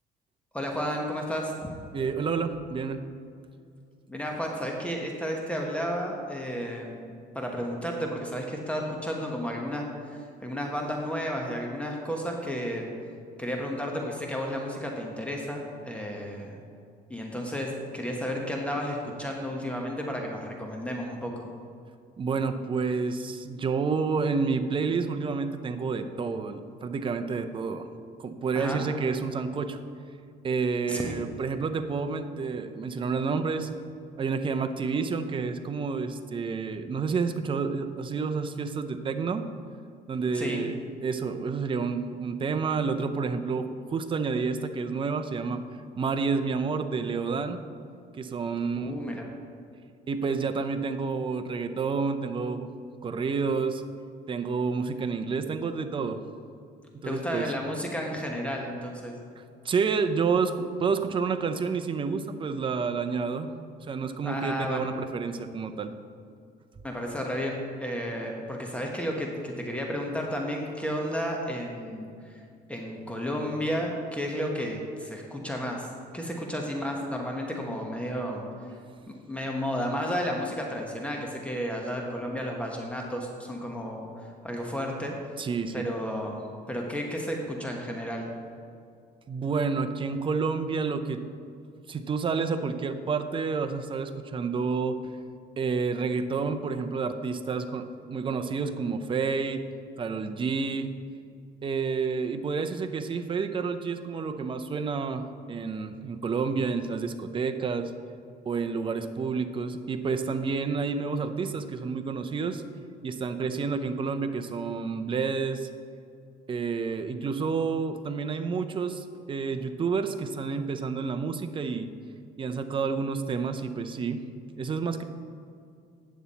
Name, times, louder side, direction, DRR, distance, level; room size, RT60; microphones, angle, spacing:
voice 1, 0.5-1.5 4.1-12.9 13.4-16.6 17.1-21.4 28.5-28.9 30.9-31.1 40.3-40.6 48.7-49.3 57.0-59.2 64.2-64.9 66.8-72.4 72.7-75.9 76.1-78.5 79.0-84.1 84.4-85.1 85.7-86.4 86.7-88.3, equal, 5° left, 0 dB, 1.1 m, -32 dB
voice 2, 1.9-3.1 22.2-27.9 28.2-29.8 30.4-33.7 34.2-39.5 40.1-45.6 46.0-47.6 48.1-49.0 50.1-52.7 53.0-53.8 54.3-56.2 57.0-57.5 59.6-63.5 63.9-65.9 85.4-85.9 89.3-91.2 91.9-95.0 95.6-99.6 100.0-101.0 101.6-107.9 108.5-112.6 113.0-115.7 116.5-121.9 122.4-124.2 124.6-125.0, right 5 dB, 30° right, 8 dB, 0.6 m, -29 dB
9.4 x 7.1 x 4.1 m, 2.3 s
cardioid pair, 110°, 17 cm